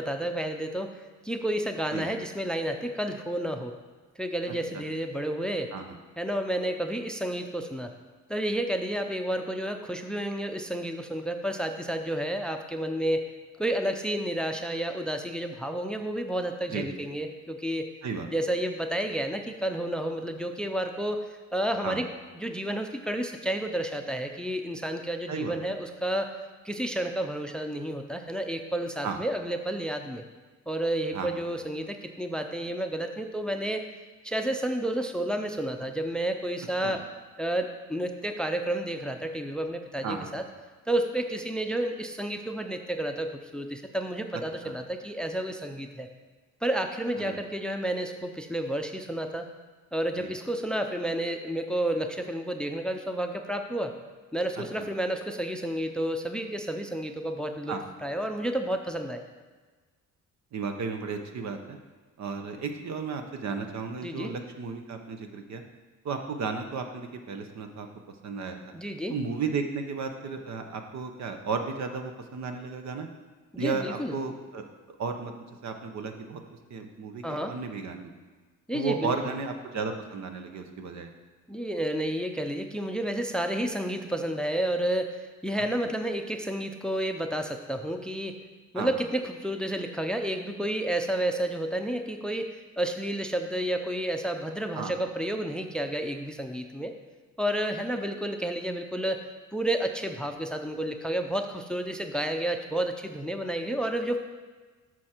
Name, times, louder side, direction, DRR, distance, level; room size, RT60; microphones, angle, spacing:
voice 1, 0.0-3.7 4.2-5.7 6.2-7.9 8.3-13.3 13.6-17.9 18.3-22.1 22.4-26.4 26.6-30.2 30.7-33.8 34.2-37.0 37.4-40.4 40.9-46.1 46.6-49.5 49.9-53.9 54.3-59.2 64.0-64.3 68.7-69.2 73.5-74.2 77.2-77.6 78.7-79.1 81.5-88.4 88.7-96.9 97.4-99.3 99.5-104.2, right 1 dB, 5° left, 6 dB, 0.6 m, -31 dB
voice 2, 25.3-25.6 29.0-29.2 31.1-31.3 36.8-37.0 40.0-40.4 44.6-44.7 47.2-47.4 50.2-50.3 57.7-57.8 60.5-61.8 62.2-65.6 66.0-67.9 68.2-68.7 69.1-73.1 73.5-74.6 75.0-75.3 75.6-78.1 78.7-81.1 88.8-88.9 94.7-95.1, right 5 dB, 65° right, 5 dB, 1.0 m, -34 dB
8.4 x 6.3 x 4.4 m, 1.3 s
cardioid pair, 90°, 30 cm